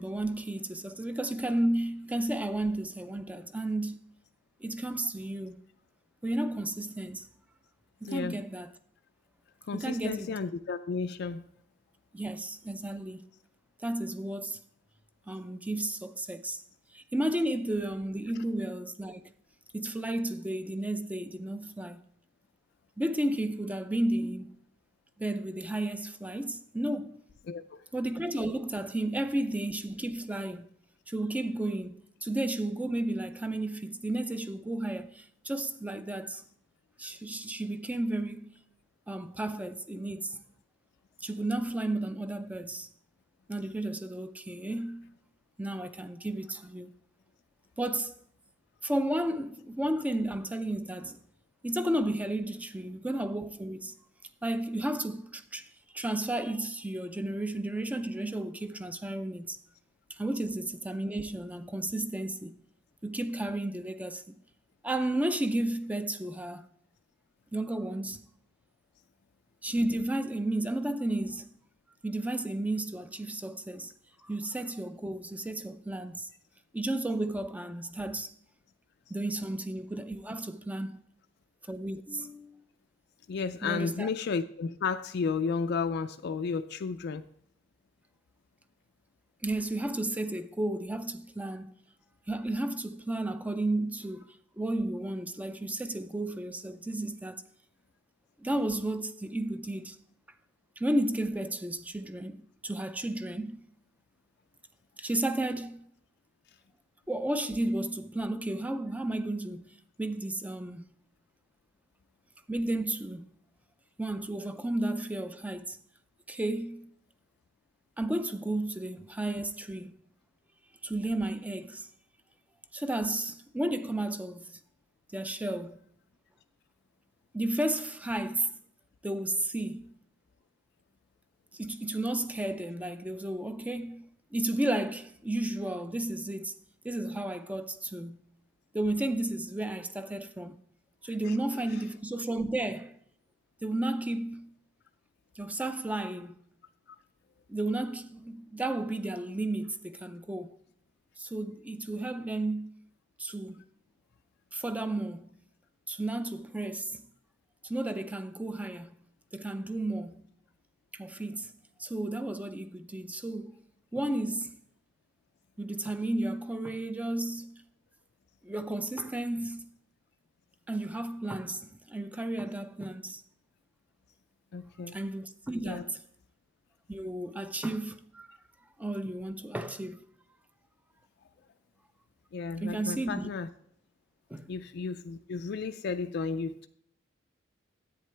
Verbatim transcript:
number one key to success because you can you can say I want this, I want that, and it comes to you, but you're not consistent. You can't Yeah. get that. You can't get Consistency it. and determination. Yes, exactly. That is what um gives success. Imagine if the um the eagle whales like it fly today, the next day it did not fly. Do you think it could have been the bird with the highest flight? No. Yeah. But the creator looked at him every day. She will keep flying. She will keep going. Today she will go maybe like how many feet? The next day she will go higher. Just like that, she, she she became very um perfect in it. She could not fly more than other birds. Now the creator said, "Okay, now I can give it to you." But from one one thing I'm telling you is that it's not gonna be hereditary. You're gonna work for it. Like you have to tr- tr- transfer it to your generation. Generation to generation will keep transferring it, and which is the determination and consistency. You keep carrying the legacy. And when she gave birth to her younger ones, she devised a means. Another thing is you devise a means to achieve success. You set your goals. You set your plans. You just don't wake up and start doing something. You could you have to plan for it. Yes, You and understand? make sure it impacts your younger ones or your children. Yes, you have to set a goal. You have to plan. You ha- you have to plan according to what you want. Like you set a goal for yourself. This is that. That was what the eagle did when it gave birth to his children. To her children, she started. What what she did was to plan. Okay, how how am I going to make this um make them to one to overcome that fear of heights? Okay, I'm going to go to the highest tree to lay my eggs so that when they come out of their shell, the first height they will see, it, it will not scare them. Like they will say, "Oh, okay, it will be like usual. This is it. This is how I got to." They will think this is where I started from. So they will not find it difficult. So from there, they will not keep, they'll start flying. They will not, that will be their limits they can go. So it will help them to furthermore, to now to press, to know that they can go higher, they can do more of it. So that was what the eagle did. So one is you determine you are courageous, you are consistent, and you have plans, and you carry out that plans, Okay. and you see that you achieve all you want to achieve. Yeah, You can like my see the partner, you've you've you've really said it on you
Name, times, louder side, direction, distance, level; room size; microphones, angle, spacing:
voice 1, 0.0-4.0 4.6-5.6 6.2-7.3 8.0-8.7 9.7-10.4 12.1-13.2 13.8-14.6 15.3-16.6 16.9-19.2 19.7-22.0 23.0-24.6 25.2-27.1 27.9-30.7 31.1-31.9 32.2-36.4 37.0-38.5 39.1-40.4 41.2-42.9 43.5-45.1 45.6-46.9 47.8-48.1 48.8-51.2 51.6-53.9 54.4-55.7 55.9-59.6 60.1-62.6 63.0-64.3 64.8-66.6 67.5-68.2 69.6-71.5 72.0-73.9 74.2-76.3 76.7-78.3 79.1-81.0 81.7-82.6 83.6-84.1 89.4-91.7 92.3-97.4 98.4-100.0 100.8-103.6 105.0-105.8 107.1-110.8 112.5-113.3 114.0-115.8 116.3-116.9 118.0-119.9 120.8-121.9 122.7-124.6 125.1-125.8 127.3-128.5 129.0-129.9 131.5-136.5 136.8-138.2 138.7-140.6 141.0-143.0 143.6-144.5 145.4-146.3 147.5-150.6 151.2-152.7 153.2-153.6 154.5-155.3 155.9-157.0 157.6-159.0 159.3-160.2 160.9-161.5 161.8-163.6 163.9-164.6 165.6-167.6 168.4-169.7 170.7-173.2 174.9-176.0 176.9-178.3 178.8-180.0 182.6-183.3 184.3-184.5, right 1 dB, 10° right, 0.4 m, -33 dB
voice 2, 8.0-8.4 9.6-11.4 27.4-27.8 83.3-87.2 141.2-141.3 174.5-175.0 175.6-175.8 182.3-183.5 184.5-186.7, left 5 dB, 60° left, 0.4 m, -33 dB
10.5 x 8.4 x 3.3 m
head